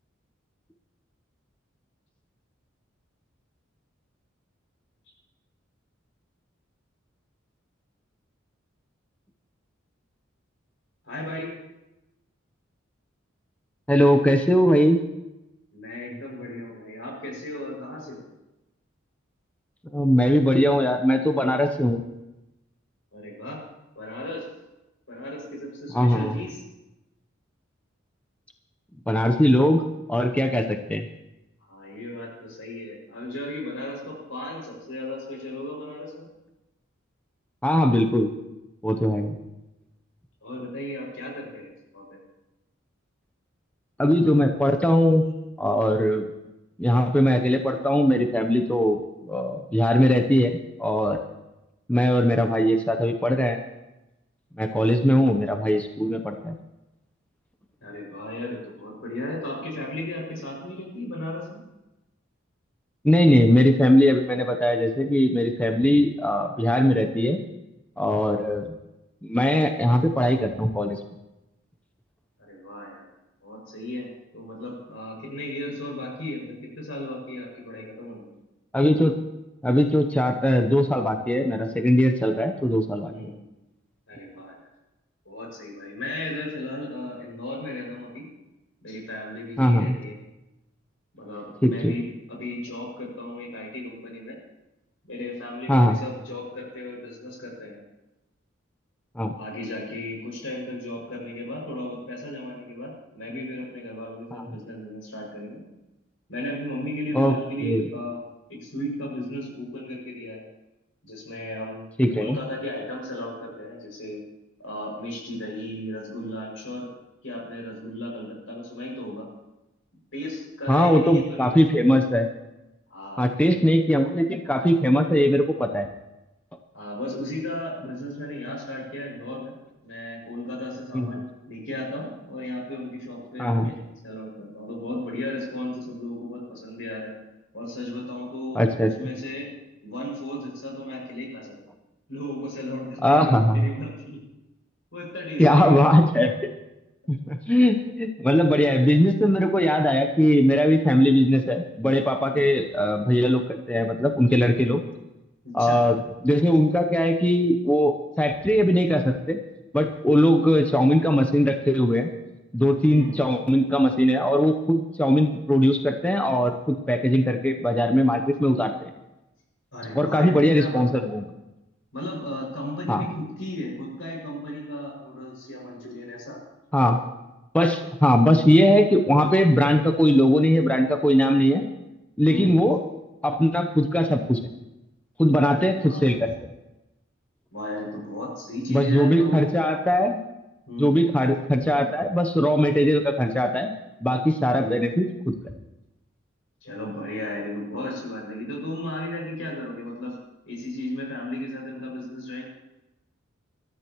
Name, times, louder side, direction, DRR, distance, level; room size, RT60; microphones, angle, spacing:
voice 1, 11.0-11.5 15.7-18.2 23.1-23.6 23.9-24.5 25.1-26.6 31.7-36.3 40.4-42.2 57.8-61.6 68.0-68.2 72.4-73.1 73.4-74.1 74.3-78.3 83.1-83.3 84.1-84.6 85.2-88.3 88.8-90.1 91.1-94.4 95.1-97.8 99.4-105.6 106.3-108.2 108.6-110.4 111.0-114.2 114.6-116.9 117.2-119.3 120.1-121.6 122.9-123.3 123.6-123.7 126.7-129.5 129.8-133.7 134.0-137.1 137.5-139.5 139.8-141.6 142.1-143.9 144.9-145.8 152.2-152.5 155.4-155.8 162.9-163.2 169.7-170.8 171.9-176.4 182.2-182.6 185.6-186.2 187.5-189.4 190.7-191.0 196.6-200.1 200.5-202.4, left 1 dB, 80° left, -1 dB, 6.2 m, -35 dB
voice 2, 13.9-15.0 19.9-22.0 25.9-26.4 29.1-29.8 30.1-31.0 37.6-38.3 38.8-39.3 44.0-45.3 45.6-46.3 46.8-51.2 51.9-53.6 54.6-56.6 63.0-67.4 68.0-68.7 69.2-71.0 78.7-79.2 79.6-83.1 89.6-89.9 91.6-92.0 95.7-96.0 99.2-99.3 104.3-104.4 107.1-107.4 107.6-107.9 112.0-112.4 120.7-122.3 123.2-125.9 130.9-131.1 133.4-133.7 138.5-138.9 143.0-143.7 145.4-146.3 147.1-154.8 155.5-156.0 156.2-159.4 159.7-162.1 162.5-168.9 169.9-171.2 172.9-173.0 176.7-177.0 177.5-181.7 182.2-182.8 183.2-184.5 185.2-186.3 188.7-190.2 190.8-193.7 194.0-195.5, equal, 5° left, 5 dB, 0.8 m, -20 dB
22.0 x 14.0 x 3.1 m, 0.95 s
head